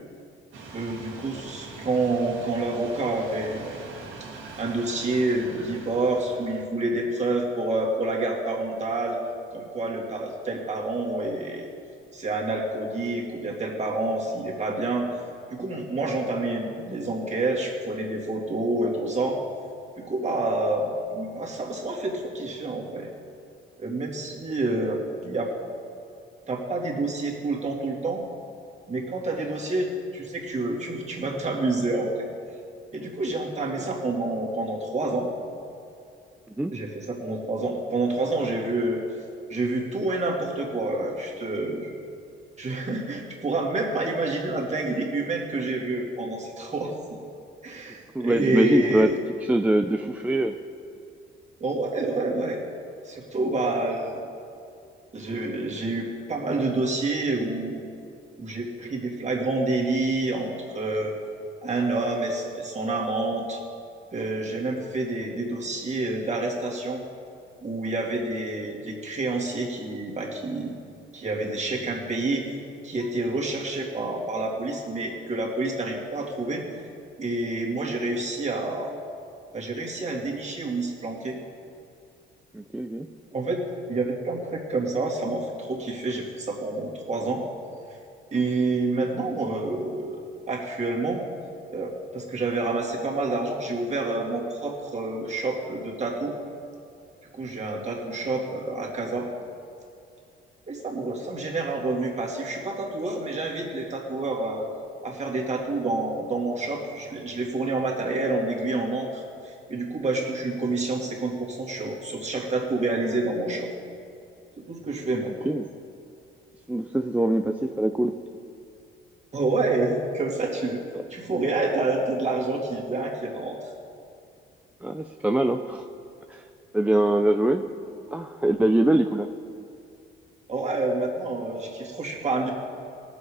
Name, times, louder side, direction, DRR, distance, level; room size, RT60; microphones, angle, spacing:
sound 1, 0.5-6.7, right 3 dB, 85° right, 1.8 m, -43 dB
voice 1, 0.7-3.8 4.2-9.2 9.5-11.7 12.1-15.1 15.5-19.4 20.0-23.1 23.8-25.5 26.5-28.2 28.9-32.1 32.9-35.3 36.7-39.0 39.5-41.9 42.6-46.9 47.6-49.2 51.6-52.6 53.0-54.3 55.1-57.8 58.4-61.2 61.6-63.6 64.1-67.0 67.6-70.7 71.1-72.5 72.8-76.7 77.2-78.9 79.5-81.4 83.3-83.6 83.9-87.4 88.3-90.2 90.5-91.2 91.7-96.3 97.3-99.3 100.7-104.7 105.0-113.7 114.7-115.3 119.3-120.8 121.1-123.6 130.5-132.5, right 2 dB, 35° right, -2 dB, 2.4 m, -28 dB
voice 2, 48.1-49.1 49.4-50.6 82.5-83.1 115.5-115.7 116.7-118.2 120.9-121.0 124.8-125.8 126.3-126.4 126.7-127.6 128.1-129.3, right 1 dB, 5° right, 5 dB, 0.4 m, -23 dB
18.5 x 7.2 x 4.9 m, 2.5 s
cardioid pair, 90°, 20 cm